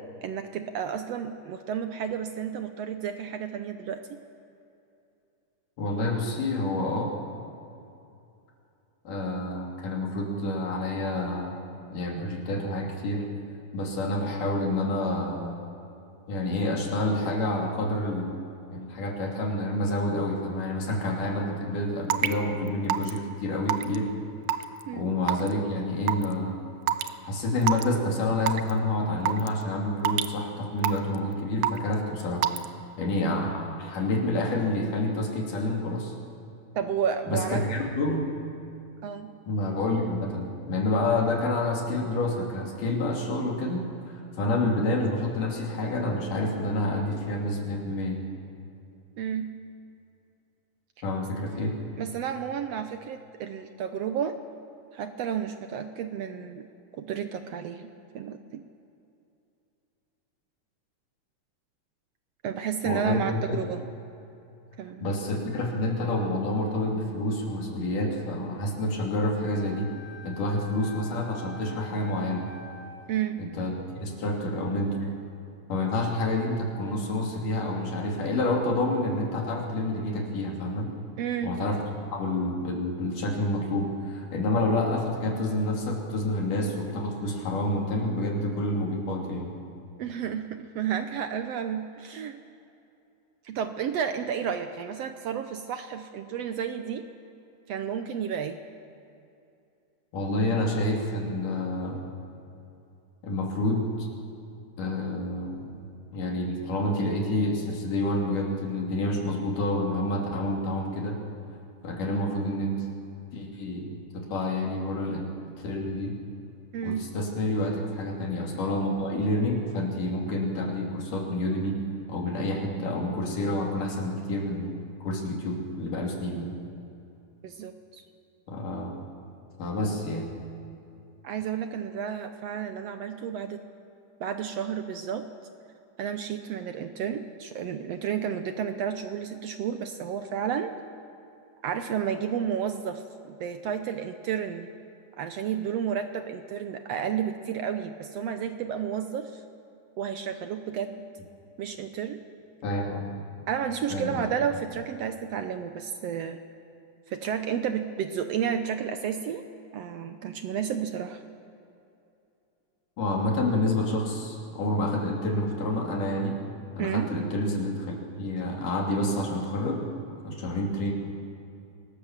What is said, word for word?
انك تبقى اصلا مهتم بحاجة بس انت مضطر تذاكر حاجة تانية دلوقتي؟ والله بصي هو اه آه، كان المفروض عليا يعني بروجكتات وحاجات كتير. بس انا بحاول ان انا يعني ايه اشتغل الحاجة على قدر ال- يعني الحاجة بتاعتها من غير ما ازود قوي، فاهم؟ يعني مثلا كان معايا مادة امبيدد قبل كده ومطلوب مني بروجكت كتير قوي كبير، ومع ذلك يعني ايه ما حسيت ان المادة ذات نفسها انا عايز افهمها واتعلمها عشان اعمل بروجكت صح تاخد مني وقت ومجهود كبير، فكرفت بصراحة. يعني حليت من الاخر اللي يخلي التاسك يتسلم خلاص. طب و... بس وعملت؟ كان شغل. اه. ما بقول لك عامة، لأن بقى ده كان على سكيل الدراسة، كان سكيل بقى الشغل وكده. فأنا من البداية مش بحط نفسي في حاجة أنا مش عارف إن أنا هأدي فيها بنسبة مية في المية. امم. فاهم الفكرة في إيه؟ بس انا عموما مع فكرة التجربة، حتى لو مش متأكد من قدرتك عليها. فاهم قصدي؟ بحس ان هو انا كده مع كده. التجربة. كم. بس الفكرة في إن أنت لو الموضوع مرتبط بفلوس ومسؤوليات، فحاسس إنك مش هتجرب حاجة زي دي. أنت واخد فلوس مثلا عشان تشرح حاجة معينة، امم. أنت انستراكتور أو منتور، فما ينفعش الحاجة دي أنت تكون نص نص فيها أو مش عارفها، إلا لو أنت ضامن إن أنت هتعرف تلم دنيتك فيها، فاهمة؟ امم. وهتعرف تطلع بال... بال... بالشكل المطلوب. انما لو لا فانت كده بتظلم نفسك وبتظلم الناس وبتاخد فلوس حرام وبتعمل بجد كل الموبقات يعني. معاك حق فعلا. طب انت انت ايه رأيك؟ يعني مثلا التصرف الصح في انتورنج زي دي كان ممكن يبقى ايه؟ والله انا شايف ان آه، المفروض آه، يعني طالما انت لقيتي since day one بجد ان الدنيا مش مظبوطه وان هما التعامل بتاعهم كده، فكان المفروض ان انت تطلعي يعني بره الانترن دي امم. وتستثمري وقتك في حاجة تانية. أصلا لو موضوع اي ليرنينج فأنت ممكن تاخدي كورسات من يوديمي أو من أي حتة أو من كورسيرا، وهتكون أحسن بكتير من كورس اليوتيوب اللي بقاله سنين ده. بالظبط. ف... فبس يعني. عايزة اقول لك ان ده فعلا اللي انا عملته بعد بعد الشهر بالظبط. انا مشيت من الانترن. ش- الانترن كان مدتها من ثلاث شهور لست شهور، بس هو فعلا عارف لما يجيبوا موظف بتايتل انترن علشان يدوله مرتب انترن اقل بكتير قوي، بس هم عايزينك تبقى موظف وهيشغلوك بجد، مش انترن. فاهم. انا ما عنديش مشكله مع فاهم. ده لو في تراك انت عايز تتعلمه، بس في تراك انت بت- بتزقني على التراك الاساسي. آه ما كانش مناسب بصراحه. وعامة بالنسبة لشخص عمره ما أخد انترن محترمة، أنا يعني أنا امم. خدت الانترنز اللي تخليني أعدي بس عشان أتخرج، الشهرين تريننج.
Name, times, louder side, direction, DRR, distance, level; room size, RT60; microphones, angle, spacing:
voice 1, 0.2-4.2 24.9-25.0 36.8-37.7 39.0-39.3 49.2-49.5 52.0-54.4 54.9-56.7 56.9-57.9 58.2-58.6 62.4-63.8 64.8-65.0 73.1-73.4 81.2-81.5 90.0-92.4 93.5-97.0 97.7-98.6 116.7-117.1 127.4-128.0 131.2-133.6 134.2-135.3 136.0-140.7 141.6-144.7 145.2-149.4 150.0-151.0 151.6-152.2 153.5-156.4 157.1-159.4 159.7-161.2 166.8-167.1, right 8 dB, 70° right, 8 dB, 1.6 m, -31 dB
voice 2, 5.8-7.1 9.0-11.6 11.9-13.2 13.7-15.5 16.3-18.4 18.7-24.1 24.9-26.6 27.2-32.5 33.0-36.1 37.3-38.3 39.5-43.9 44.4-48.2 51.0-51.8 62.8-63.6 65.0-69.9 70.2-72.5 73.4-73.7 74.0-75.1 75.7-80.9 81.4-81.8 82.1-89.6 100.1-102.1 103.2-104.1 104.8-105.8 106.1-111.2 111.8-112.8 113.3-114.0 114.3-115.3 115.6-116.1 116.8-121.8 122.1-126.5 128.5-129.1 129.6-130.3 152.6-153.2 153.9-154.3 163.0-166.4 166.8-169.9 170.2-170.9, left 1 dB, 85° left, -1 dB, 4.6 m, -28 dB
Raindrop / Water tap faucet / Drip, 22.1-22.3 22.9-23.2 23.7-24.0 24.5-24.8 25.3-25.5 26.1-26.2 26.9-27.1 27.6-27.8 28.5-28.7 29.3-29.5 30.0-30.3 30.8-31.2 31.6-31.9 32.4-32.7, right 11 dB, 85° right, 2.3 m, -25 dB
Wind instrument woodwind instrument, 69.4-73.2, left 1 dB, 35° left, 1.8 m, -46 dB
25.5 x 19.0 x 7.4 m, 2.7 s
omnidirectional pair, 3.6 m